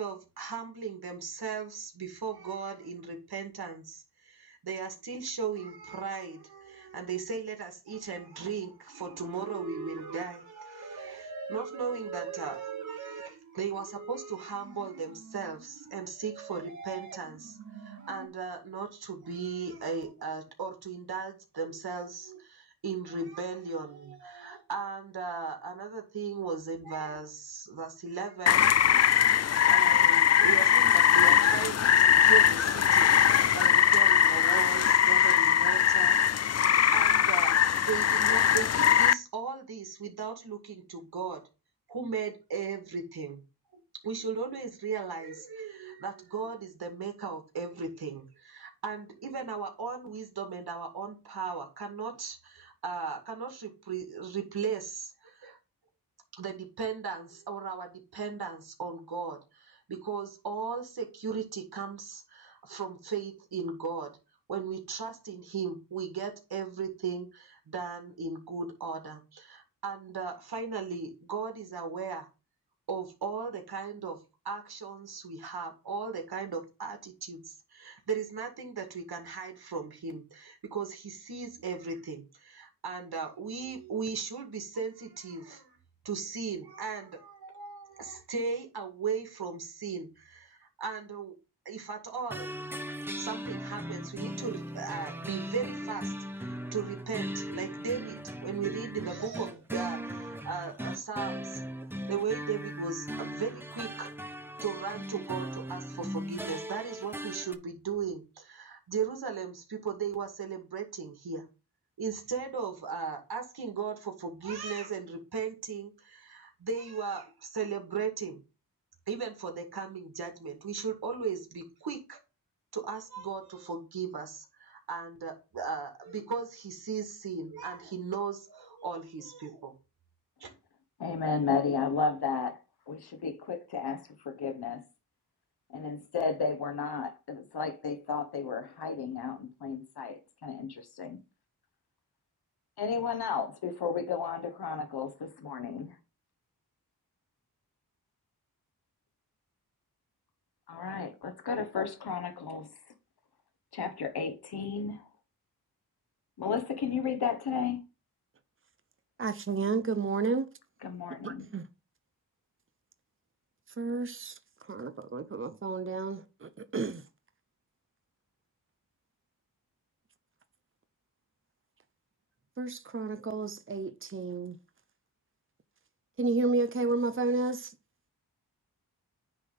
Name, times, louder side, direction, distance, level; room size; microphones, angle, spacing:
voice 1, 0.0-17.6 17.8-36.2 36.6-37.5 37.8-41.4 41.9-43.4 44.0-55.6 56.4-64.2 64.5-72.3 72.9-85.8 86.0-91.4 91.7-92.5 93.2-101.6 102.1-104.1 104.6-111.5 112.0-118.4 119.1-122.2 122.7-129.7 130.4-130.5, right 5 dB, 75° right, 2.0 m, -37 dB
sound 1, 8.9-18.3, right 5 dB, 50° right, 1.2 m, -43 dB
Rain, 28.5-39.1, left 9 dB, 45° left, 0.4 m, -21 dB
sound 2, 92.3-107.5, equal, 5° right, 1.0 m, -39 dB
voice 2, 131.0-132.6 132.9-134.8 135.7-141.2 142.8-145.9 150.7-152.7 153.7-155.0 156.4-157.8 160.8-161.5, left 5 dB, 80° left, 1.3 m, -33 dB
voice 3, 159.2-160.5 161.2-161.7 163.8-164.4 164.7-167.0 172.6-174.6 176.2-177.7, right 3 dB, 35° right, 0.9 m, -31 dB
9.7 x 3.5 x 5.5 m
cardioid pair, 50°, 38 cm